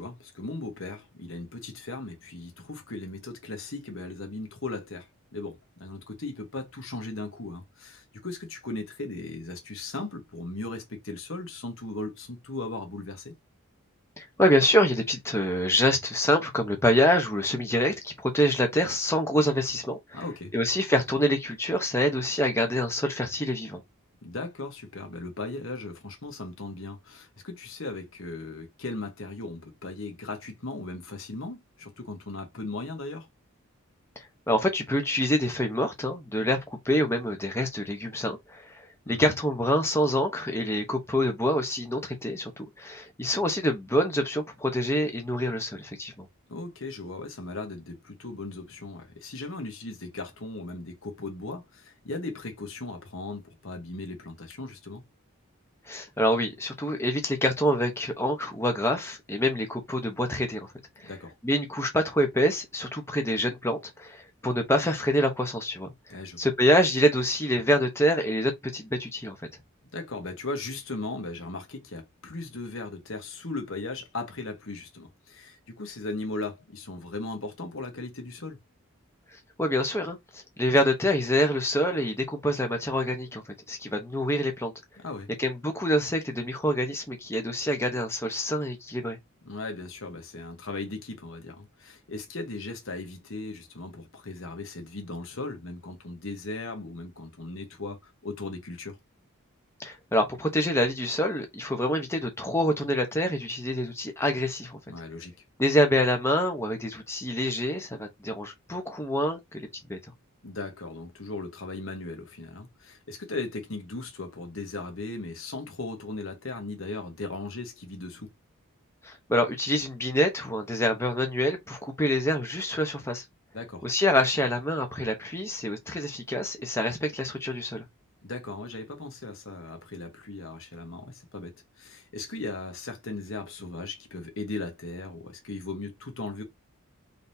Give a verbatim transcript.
Parce que mon beau-père, il a une petite ferme et puis il trouve que les méthodes classiques, ben, elles abîment trop la terre. Mais bon, d'un autre côté, il ne peut pas tout changer d'un coup. Hein. Du coup, est-ce que tu connaîtrais des astuces simples pour mieux respecter le sol sans tout, vol- sans tout avoir à bouleverser? Ouais, bien sûr, il y a des petites euh, gestes simples comme le paillage ou le semi-direct qui protègent la terre sans gros investissement. Ah ok, Et aussi, faire tourner les cultures, ça aide aussi à garder un sol fertile et vivant. d'accord, super. Ben, le paillage, franchement, ça me tente bien. Est-ce que tu sais avec euh, quels matériaux on peut pailler gratuitement ou même facilement? Surtout quand on a peu de moyens d'ailleurs? Bah, en fait, tu peux utiliser des feuilles mortes, hein, de l'herbe coupée ou même euh, des restes de légumes sains. Les Mhm. cartons bruns sans encre et les copeaux de bois aussi non traités surtout, ils sont aussi de bonnes options pour protéger et nourrir le sol, effectivement. Ok, je vois, ouais, ça m'a l'air d'être des plutôt bonnes options. Ouais. Et si jamais on utilise des cartons ou même des copeaux de bois, il y a des précautions à prendre pour pas abîmer les plantations, justement? Alors oui, surtout évite les cartons avec encre ou agrafe et même les copeaux de bois traités en fait. D'accord, Mais une couche pas trop épaisse, surtout près des jeunes plantes, pour ne pas faire freiner leur croissance, tu vois. ouais, je Ce vois. paillage, il aide aussi les vers de terre et les autres petites bêtes utiles en fait. D'accord, bah tu vois, justement, bah, j'ai remarqué qu'il y a plus de vers de terre sous le paillage après la pluie, justement. Du coup, ces animaux-là, ils sont vraiment importants pour la qualité du sol? Ouais, bien sûr, hein. Les vers de terre, ils aèrent le sol et ils décomposent la matière organique en fait, ce qui va nourrir les plantes. Ah ouais. Il y a quand même beaucoup d'insectes et de micro-organismes qui aident aussi à garder un sol sain et équilibré. Ouais, bien sûr, bah, c'est un travail d'équipe, on va dire. Hein. Est-ce qu'il y a des gestes à éviter, justement, pour préserver cette vie dans le sol, même quand on désherbe ou même quand on nettoie autour des cultures? Alors pour protéger la vie du sol, il faut vraiment éviter de trop retourner la terre et d'utiliser des outils agressifs en fait. Ouais, logique. Désherber à la main ou avec des outils légers, ça va te déranger beaucoup moins que les petites bêtes, hein. D'accord, donc toujours le travail manuel au final. Hein. Est-ce que tu as des techniques douces, toi, pour désherber, mais sans trop retourner la terre, ni d'ailleurs déranger ce qui vit dessous? Ou alors utilise une binette ou un désherbeur manuel pour couper les herbes juste sous la surface. D'accord. Aussi arracher à la main après la pluie, c'est euh, très efficace et ça respecte la structure du sol. D'accord, ouais, j'avais pas pensé à ça après la pluie à arracher la main, ouais, c'est pas bête. Est-ce qu'il y a certaines herbes sauvages qui peuvent aider la terre, ou est-ce qu'il vaut mieux tout enlever?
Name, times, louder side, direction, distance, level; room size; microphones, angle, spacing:
voice 1, 0.0-13.3 20.1-20.5 24.2-33.3 39.1-39.3 46.5-55.0 61.0-61.3 66.1-66.5 69.8-78.6 85.0-85.3 89.4-99.0 104.9-105.3 110.4-118.3 123.5-123.8 128.2-136.4, left 2 dB, 60° left, 1.2 m, -37 dB
voice 2, 14.2-20.2 20.5-23.8 34.2-46.3 55.9-60.7 61.0-61.1 61.4-65.9 66.4-69.4 79.3-84.7 85.4-89.2 99.8-104.8 105.6-110.0 119.0-123.2 123.8-127.8, equal, 10° left, 0.9 m, -26 dB
4.0 x 3.5 x 2.8 m
head